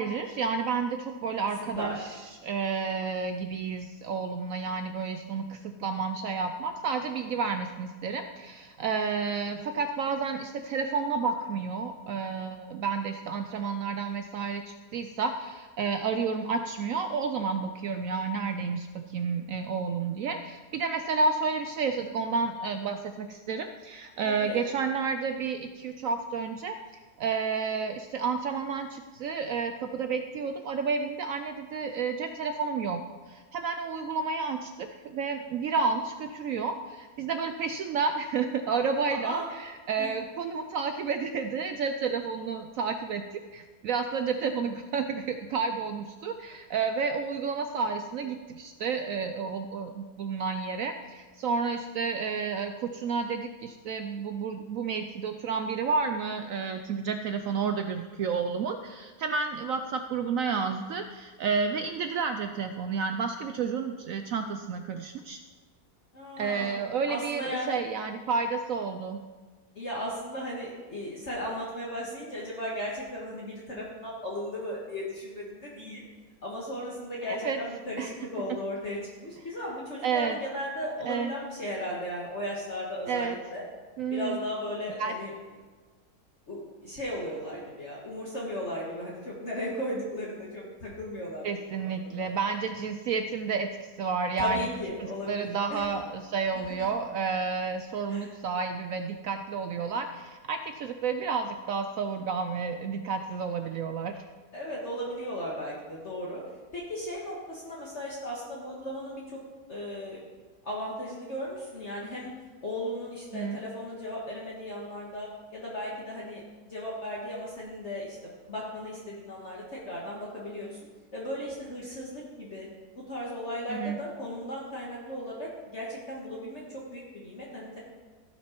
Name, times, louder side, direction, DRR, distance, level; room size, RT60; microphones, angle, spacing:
voice 1, 0.0-2.1 2.4-26.8 27.2-33.0 33.3-43.2 43.5-65.4 66.4-69.2 77.3-77.6 78.0-78.1 80.0-80.4 81.1-81.3 83.1-83.3 84.0-84.4 85.0-85.2 91.4-93.7 94.0-94.7 95.0-104.1 113.3-113.6 123.7-124.0, right 5 dB, 65° right, 7 dB, 0.9 m, -31 dB
voice 2, 24.2-24.6 39.1-39.4 40.0-40.2 66.1-66.7 67.1-67.8 69.8-76.0 76.4-83.6 84.1-85.3 86.5-91.8 92.2-92.3 94.4-95.9 96.5-96.9 98.1-98.3 104.5-106.4 106.7-109.4 109.7-110.2 110.6-112.3 112.6-116.4 116.7-118.2 118.5-120.8 121.1-122.7 123.0-126.6 126.9-127.8, left 1 dB, 45° left, -5 dB, 1.8 m, -36 dB
15.5 x 6.3 x 4.5 m, 1.4 s
omnidirectional pair, 1.7 m